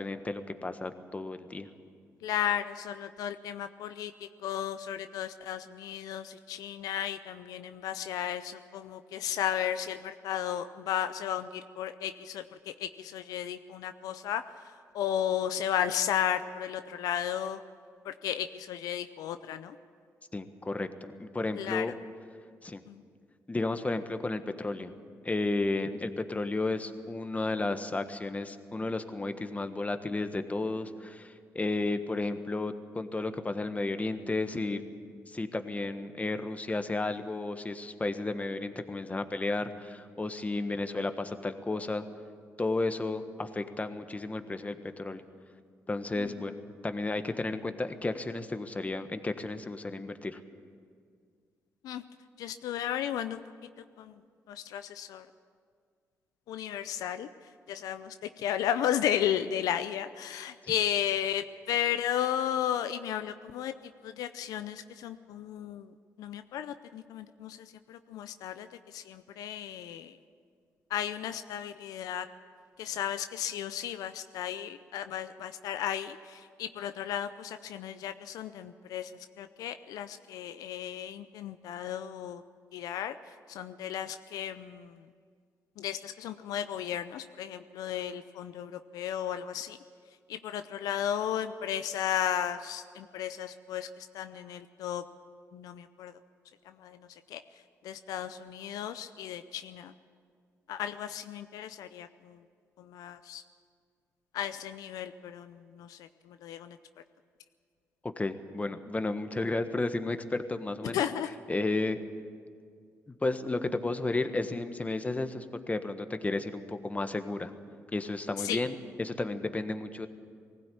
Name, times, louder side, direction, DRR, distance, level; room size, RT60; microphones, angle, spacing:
voice 1, 0.0-1.7 20.3-21.9 22.6-22.8 23.5-24.9 25.2-34.8 35.3-42.0 42.6-45.2 45.9-50.4 108.2-111.0 111.5-112.0 113.1-117.5 117.9-120.1, left 2 dB, 25° left, 9 dB, 1.5 m, -33 dB
voice 2, 2.2-14.4 14.9-17.6 18.0-19.8 21.6-21.9 22.9-23.0 46.2-46.5 51.8-52.0 52.4-53.4 54.0-54.2 54.5-55.3 56.5-57.3 57.7-70.2 70.9-72.3 72.8-79.1 79.4-82.4 82.7-85.1 85.8-89.8 90.3-95.0 95.5-96.1 96.7-97.4 97.8-99.9 100.7-102.4 102.8-103.4 104.3-106.8 110.9-111.3 118.4-118.6, left 10 dB, 80° left, 10 dB, 0.6 m, -34 dB
19.5 x 16.0 x 8.6 m, 2.1 s
supercardioid pair, 60°, 6 cm